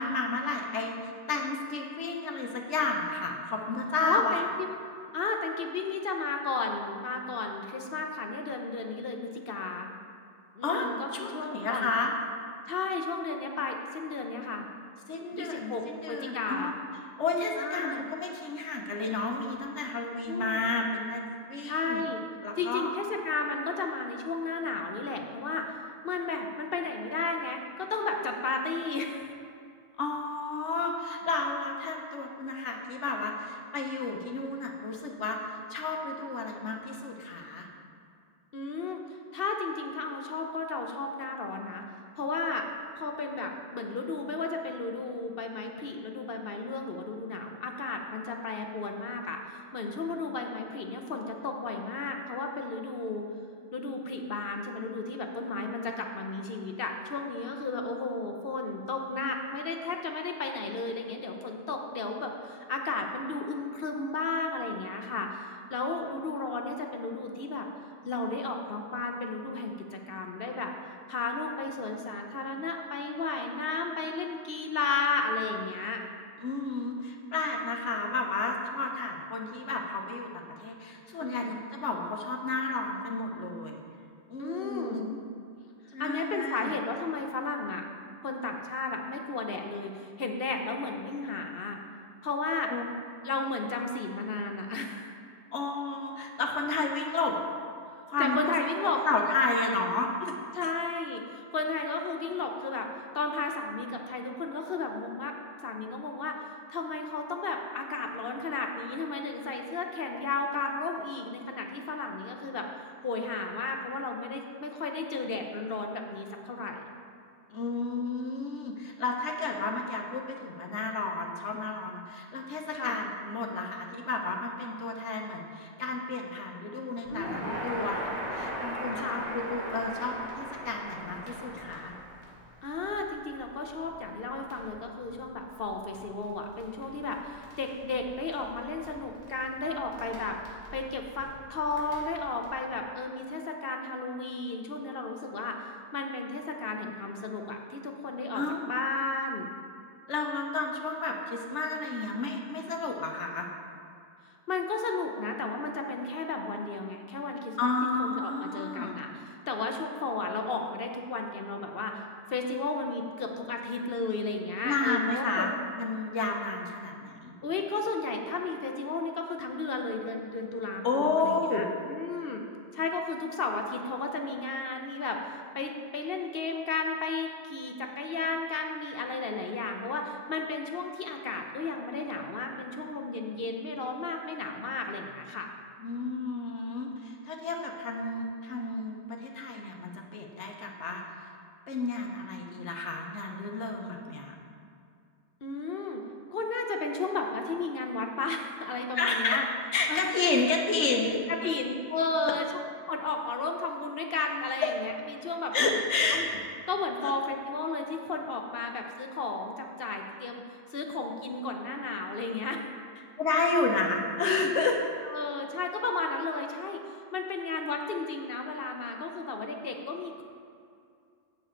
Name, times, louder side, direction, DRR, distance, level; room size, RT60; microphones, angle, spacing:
voice 1, 0.0-4.4 10.6-12.1 15.1-16.7 17.2-22.0 22.4-22.9 30.0-37.7 76.4-83.8 84.3-85.2 85.9-86.7 92.7-93.0 95.5-97.4 98.1-98.5 98.8-100.3 117.5-131.9 148.3-148.6 150.1-153.5 157.6-159.0 164.6-167.3 170.8-171.6 185.8-191.3 191.7-194.3 198.9-199.4 199.7-201.2 204.6-204.7 205.5-206.3 207.0-207.1 213.2-214.8, left 3 dB, 70° left, 2 dB, 1.2 m, -31 dB
voice 2, 4.0-4.7 5.1-9.9 10.6-11.9 12.7-14.7 15.3-16.7 17.6-18.0 20.3-20.7 21.6-22.2 22.6-25.7 26.0-29.3 38.5-41.8 42.2-42.7 43.0-53.2 53.7-67.7 68.0-70.7 71.1-76.0 81.2-81.6 84.4-85.0 86.0-87.8 88.2-91.8 92.2-92.7 93.2-95.1 98.2-99.0 100.5-102.9 103.1-105.3 105.6-116.8 122.7-123.0 127.1-127.5 128.9-129.2 132.6-145.6 145.9-149.5 154.5-157.7 158.0-162.0 162.3-165.5 167.4-172.4 172.7-185.5 195.4-196.0 196.3-199.4 199.9-200.0 201.3-202.5 202.9-205.8 206.1-206.3 206.7-210.4 210.7-212.6 215.1-220.2, left 3 dB, 55° left, 4 dB, 0.9 m, -33 dB
Crackle, 127.0-142.5, equal, 35° right, 1.7 m, -41 dB
7.8 x 7.1 x 4.4 m, 2.3 s
omnidirectional pair, 1.3 m